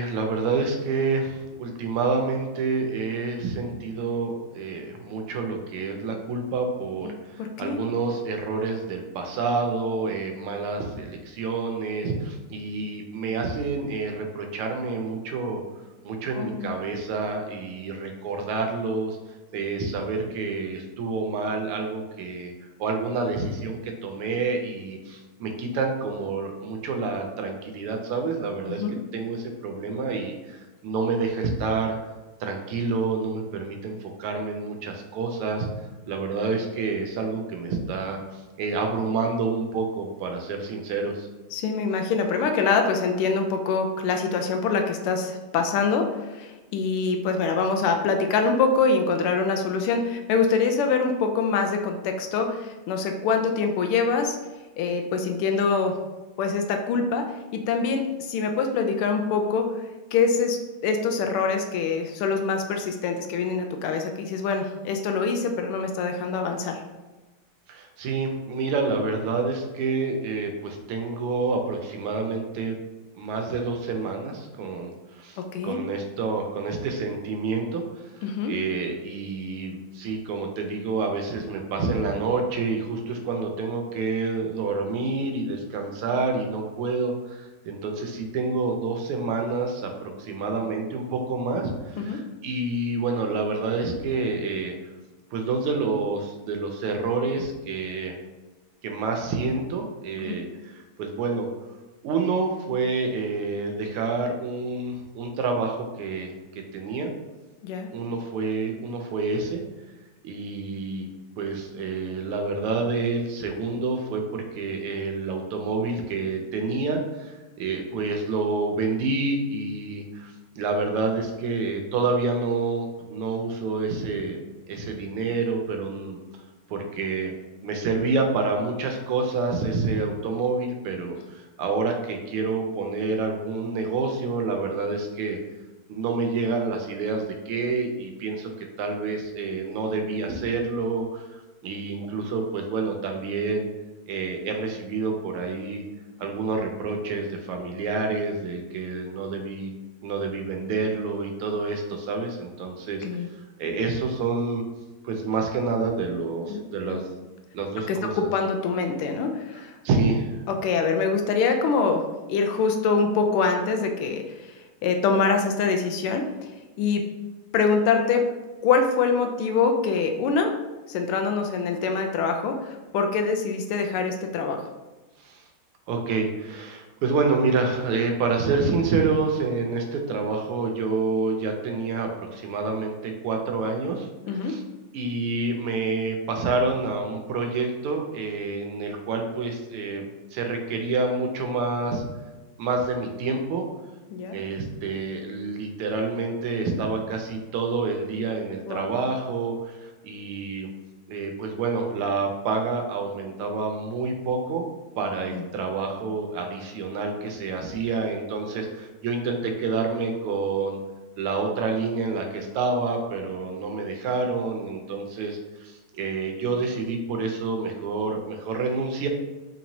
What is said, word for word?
La verdad es que últimamente he sentido eh, mucho lo que es la culpa por Sí, ¿por qué? algunos errores del pasado, eh, malas elecciones y me hacen eh, reprocharme mucho, mucho en mi Oh, cabeza y recordarlos, eh, saber que estuvo mal algo que o alguna decisión que tomé y me quitan como mucho la tranquilidad, ¿sabes? La verdad es que ujú, tengo ese problema y no me deja estar tranquilo, no me permite enfocarme en muchas cosas. La verdad es que es algo que me está eh, abrumando un poco, para ser sinceros. sí, me imagino. Primero que nada, pues entiendo un poco la situación por la que estás pasando y pues bueno, vamos a platicarlo un poco y encontrar una solución. Me gustaría saber un poco más de contexto, no sé cuánto tiempo llevas, eh, pues sintiendo pues esta culpa y también si me puedes platicar un poco qué es es- estos errores que son los más persistentes que vienen a tu cabeza, que dices, bueno, esto lo hice, pero no me está dejando avanzar. Sí, mira, la verdad es que eh, pues tengo aproximadamente más de dos semanas con, Ok. con esto, con este sentimiento. Ujú. Eh, y sí, como te digo, a veces me pasa en la noche y justo es cuando tengo que dormir y descansar y no puedo. Entonces sí tengo dos semanas aproximadamente, un poco más. Ujú. Y bueno, la verdad es que eh, pues dos de los, de los errores que, que más siento, eh, Ujú. pues bueno, uno fue eh, dejar un, un trabajo que, que tenía. Ya. Uno fue, uno fue ese. Y pues eh, la verdad el segundo fue porque el automóvil que tenía, eh, pues lo vendí y la verdad es que todavía no, no uso ese, ese dinero, pero n- porque me servía para muchas cosas ese automóvil, pero ahora que quiero poner algún negocio, la verdad es que no me llegan las ideas de qué y pienso que tal vez eh, no debía hacerlo. E incluso pues bueno, también eh, he recibido por ahí algunos reproches de familiares de que no debí no debí venderlo y todo esto, ¿sabes? Entonces Okey. eh, esos son pues más que nada de los de las las Lo dos que está cosas. ocupando tu mente, ¿no? Sí, Okey, a ver, me gustaría como ir justo un poco antes de que, eh, tomaras esta decisión y preguntarte, ¿cuál fue el motivo que uno, centrándonos en el tema del trabajo, por qué decidiste dejar este trabajo? ok. Pues bueno, mira, eh, para ser sinceros, en este trabajo yo ya tenía aproximadamente cuatro años Ujú. y me pasaron a un proyecto eh, en el cual pues eh, se requería mucho más, más de mi tiempo. Ya. Este, literalmente estaba casi todo el día en el Wow. trabajo y eh, pues bueno, la paga aumentaba muy poco para el trabajo adicional que se hacía. Entonces yo intenté quedarme con la otra línea en la que estaba, pero no me dejaron. Entonces eh, yo decidí por eso mejor, mejor renunciar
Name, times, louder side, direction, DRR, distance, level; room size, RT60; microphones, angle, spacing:
voice 1, 0.0-15.6 16.0-19.2 19.5-22.5 22.8-28.8 29.1-32.0 32.4-35.7 36.1-41.3 67.7-72.8 73.2-77.8 78.1-94.7 95.3-98.1 98.8-101.5 102.0-107.1 107.9-109.6 110.2-111.1 111.4-124.4 124.7-126.2 126.7-127.3 127.6-135.4 135.9-138.5 138.8-141.2 141.6-143.7 144.1-145.8 146.2-149.7 150.0-153.1 153.6-154.6 155.0-157.0 157.5-158.3 159.8-160.4 175.2-175.4 175.9-184.6 184.9-192.1 192.6-193.7 194.3-200.7 201.1-204.7 205.0-210.8 211.2-219.1, right 4 dB, 90° right, 3 dB, 1.6 m, -28 dB
voice 2, 7.4-7.8 16.4-16.7 28.7-29.0 41.5-54.4 54.8-56.0 56.4-57.3 57.5-59.7 60.1-60.6 60.8-66.8 75.5-75.8 78.2-78.5 92.0-92.2 100.2-100.4 107.6-107.9 153.0-153.3 156.5-156.6 157.9-159.7 160.5-162.0 162.3-164.5 164.8-166.2 166.8-167.0 167.5-168.2 168.6-170.5 170.9-174.7 184.3-184.5 194.1-194.4 198.6-198.9 205.3-205.4, left 5 dB, 90° left, 5 dB, 1.5 m, -24 dB
4.4 x 2.9 x 2.7 m, 1.2 s
omnidirectional pair, 2.4 m